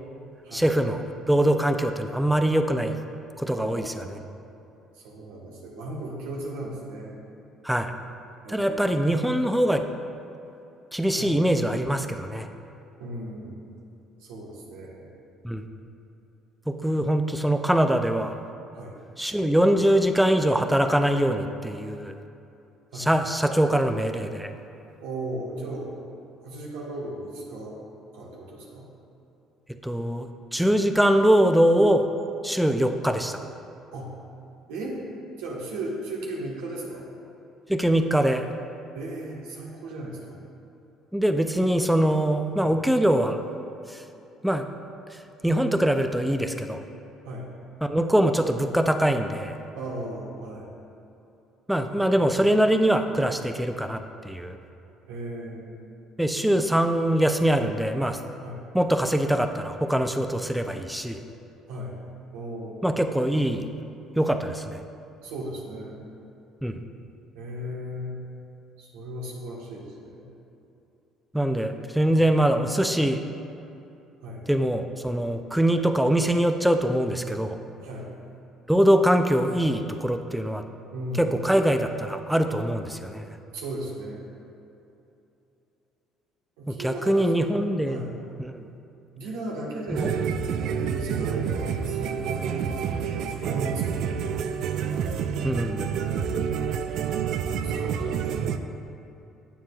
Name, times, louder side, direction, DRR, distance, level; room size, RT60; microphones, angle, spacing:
voice 1, 0.5-1.0 1.3-3.0 3.4-4.0 7.6-7.9 8.5-9.8 10.9-12.5 15.4-15.6 16.7-18.4 19.2-22.1 23.0-24.5 29.8-32.1 32.4-33.4 37.7-38.5 41.1-43.4 43.9-44.0 44.4-44.7 45.4-46.8 47.8-49.5 51.7-54.6 56.2-58.2 58.7-61.2 62.8-63.7 64.2-64.8 66.6-66.8 71.3-73.2 74.5-77.6 78.7-80.6 81.2-83.3 86.7-88.0 88.4-88.6 89.9-90.1 95.4-95.9, right 1 dB, 5° right, 6 dB, 0.5 m, -23 dB
voice 2, 3.6-4.3 4.9-7.2 8.4-8.9 11.1-11.3 13.0-13.6 14.2-15.1 18.7-18.9 22.9-23.1 25.0-26.0 26.4-27.8 28.1-28.9 33.9-34.1 34.7-35.0 35.4-37.1 38.9-40.4 42.6-42.8 47.2-47.5 49.7-50.7 55.1-55.8 58.4-58.6 61.7-61.9 62.3-62.8 65.2-66.0 67.3-68.2 68.8-70.3 72.1-72.2 74.2-74.4 77.8-78.1 80.9-81.3 83.5-84.2 86.6-88.2 89.1-90.2 90.5-92.6 93.1-94.3 96.5-96.8 97.6-98.6, right 1 dB, 85° right, -3 dB, 1.3 m, -36 dB
sound 1, 90.0-98.6, right 7 dB, 70° right, 0.3 m, -28 dB
9.0 x 7.2 x 2.4 m, 2.8 s
supercardioid pair, 80°, 0 cm